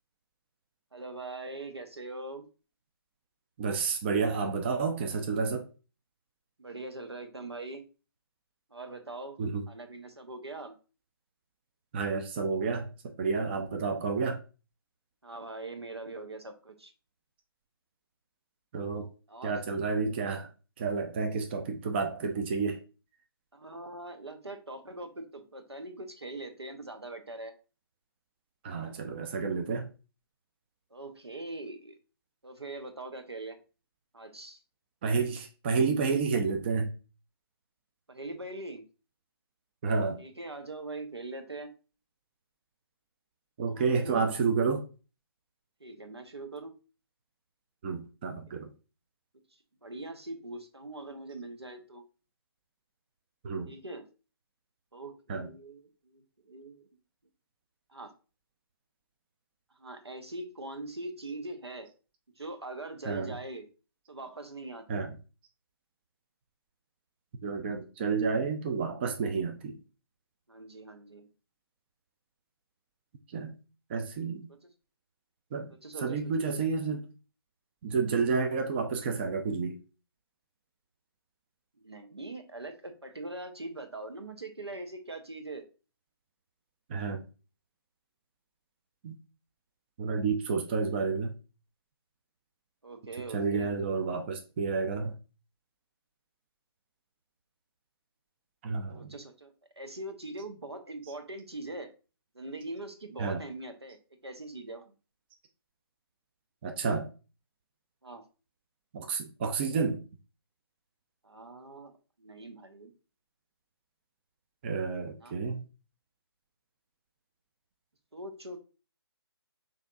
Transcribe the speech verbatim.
Hello भाई, कैसे हो? बस बढ़िया। आप बताओ कैसा चल रहा है सब। बढ़िया चल रहा है एकदम भाई। और बताओ, हम्म। खाना पीना सब हो गया? हाँ यार, सब हो गया, सब बढ़िया। आप बताओ, आपका हो गया? हाँ भाई, मेरा भी हो गया सब कुछ। तो और क्या चल रहा है अभी? क्या क्या लगता है किस टॉपिक पे बात करनी चाहिए? आ, लगता है टॉपिक वॉपिक तो पता नहीं, कुछ खेल लेते हैं तो ज्यादा बेटर है। हाँ चलो, ऐसा कर लेते हैं। ओके, तो फिर बताओ क्या खेलें आज? पहेली पहेली पहेली खेल लेते हैं। पहेली पहेली। हाँ। ठीक है, आ जाओ भाई, खेल लेते हैं। ओके, तो आप शुरू करो। ठीक है, मैं शुरू करूँ। हम्म, आप करो। कुछ बढ़िया सी पूछता हूँ, अगर मुझे मिल जाए तो। हम्म। ठीक है। ओके। हाँ। हाँ। हाँ, ऐसी कौन सी चीज है जो अगर जल हाँ। जाए तो वापस नहीं आती? हाँ, जो अगर चल जाए तो वापस नहीं आती। हाँ जी, हाँ जी। क्या? ऐसी? सोचो, सोचो, सोचो, सभी कुछ सोचो। ऐसा ही है जो जो जल जाएगा तो वापस कैसे आएगा कुछ भी? नहीं, अलग पर्टिकुलर चीज बताओ ना मुझे, कि लाइक ऐसी क्या चीज है। हाँ, थोड़ा डीप सोचता हूँ इस बारे में। ओके, जो चल ओके। गया है तो और वापस भी आएगा। हाँ। सोचो, सोचो। ऐसी वो चीज है, वो बहुत इंपॉर्टेंट चीज है। जिंदगी में उसकी बहुत हाँ, अहमियत है, एक ऐसी चीज है वो। अच्छा। हाँ। Oxy, oxygen. आ, नहीं भाई। ना। ओके। सोचो।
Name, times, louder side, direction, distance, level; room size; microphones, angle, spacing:
voice 1, 0.9-2.5 6.6-7.8 8.7-9.4 9.7-10.7 15.2-16.9 19.3-19.6 23.5-27.5 30.9-31.9 32.4-33.6 34.1-34.6 38.1-38.8 40.2-41.7 43.7-44.4 45.8-46.7 48.2-48.6 49.8-52.0 53.7-54.0 54.9-56.8 57.9-58.1 59.7-61.9 62.4-63.7 64.1-65.0 70.5-71.3 74.5-74.7 75.8-76.6 81.8-85.7 92.8-93.7 98.9-101.9 102.3-104.0 104.2-104.9 108.0-108.2 111.2-111.9 112.2-112.9 115.1-115.4 118.1-118.6, right 2 dB, 85° right, 1.0 m, -42 dB
voice 2, 3.6-5.7 9.4-9.6 11.9-12.9 13.2-14.4 18.7-19.1 19.4-20.5 20.8-22.8 28.6-29.9 35.0-36.9 39.8-40.2 43.6-44.8 47.8-48.7 53.4-53.7 55.3-55.5 63.1-63.3 64.9-65.1 67.4-69.8 73.3-73.6 73.9-74.5 75.5-75.7 76.0-77.0 77.8-79.8 86.9-87.2 89.0-89.2 90.0-91.3 93.3-95.1 98.6-99.1 103.2-103.4 106.6-107.1 108.9-110.0 114.6-115.6, right 5 dB, 25° right, 0.4 m, -30 dB
6.4 x 2.6 x 2.4 m
figure-of-eight pair, 145°, 13 cm